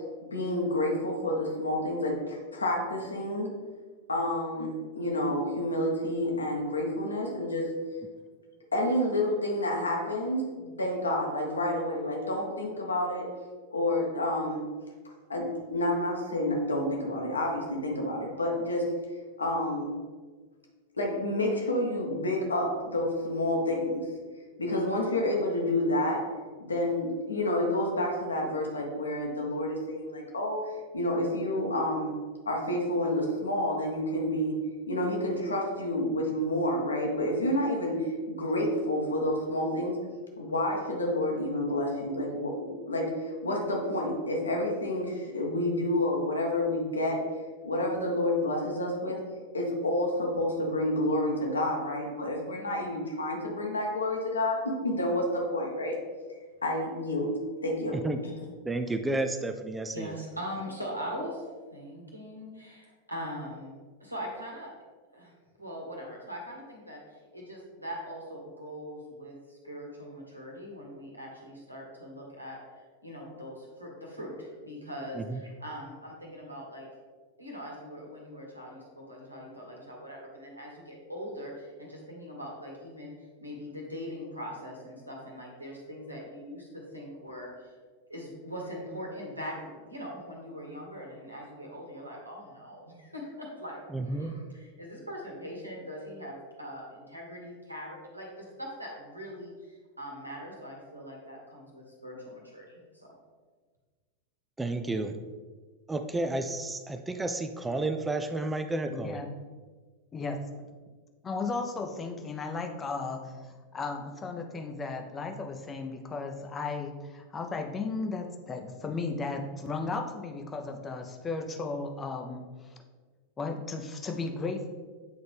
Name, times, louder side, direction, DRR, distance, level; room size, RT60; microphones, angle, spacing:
voice 1, 0.2-3.5 4.1-7.7 8.7-13.3 13.7-14.7 15.3-18.9 19.4-20.0 21.0-24.0 24.6-26.3 26.6-30.6 30.9-32.1 32.4-34.6 34.9-40.0 40.4-47.2 47.6-49.2 49.5-54.6 54.8-56.0 56.6-57.3 57.6-58.0, left 1 dB, 75° left, -1 dB, 1.3 m, -29 dB
voice 2, 58.6-60.2 75.2-75.4 93.9-94.3 104.6-105.2 105.9-109.2, right 2 dB, 10° right, 7 dB, 0.3 m, -31 dB
voice 3, 59.9-61.4 61.7-64.7 65.1-65.3 65.6-72.6 73.0-76.9 77.4-83.1 83.4-87.7 88.1-103.1, equal, 85° right, -1 dB, 1.4 m, -41 dB
voice 4, 108.9-109.3 110.1-110.4 111.2-122.8 123.4-124.7, left 3 dB, 20° left, 3 dB, 0.7 m, -35 dB
7.9 x 3.9 x 3.4 m, 1.4 s
figure-of-eight pair, 90°, 0 cm